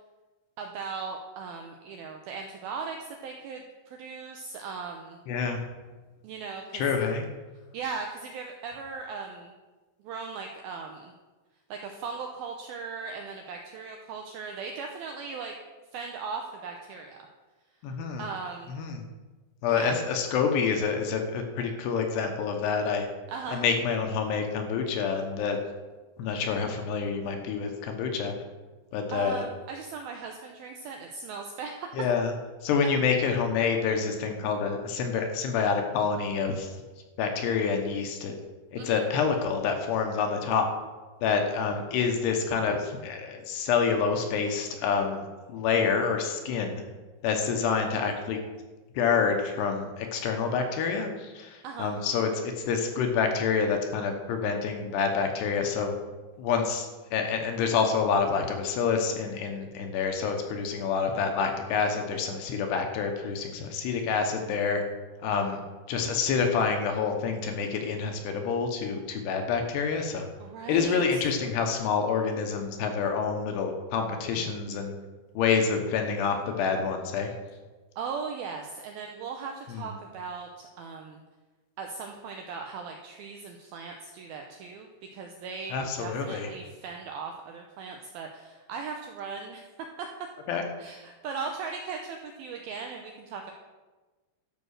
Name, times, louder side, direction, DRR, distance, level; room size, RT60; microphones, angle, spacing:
voice 1, 0.6-5.2 6.2-6.8 7.7-9.5 10.0-11.1 11.7-15.5 15.9-17.2 18.2-18.7 19.7-20.0 23.3-23.6 29.1-31.9 38.8-39.0 51.6-51.9 70.4-71.3 78.0-81.2 81.8-89.6 90.0-90.1 90.8-93.5, right 5 dB, 80° right, 2 dB, 2.2 m, -38 dB
voice 2, 5.3-5.6 6.7-7.3 17.8-18.2 18.7-19.0 19.6-23.1 23.5-25.6 26.2-28.3 28.9-29.4 32.0-32.3 32.6-36.7 37.2-38.4 38.7-40.7 41.2-45.2 45.5-46.8 47.2-48.4 48.9-55.9 56.4-64.8 65.2-65.6 65.9-70.3 70.7-74.9 75.3-77.3 79.7-79.9 85.7-86.5 90.5-90.6, left 5 dB, 70° left, 4 dB, 3.0 m, -27 dB
12.5 x 6.2 x 6.5 m, 1.2 s
omnidirectional pair, 5.3 m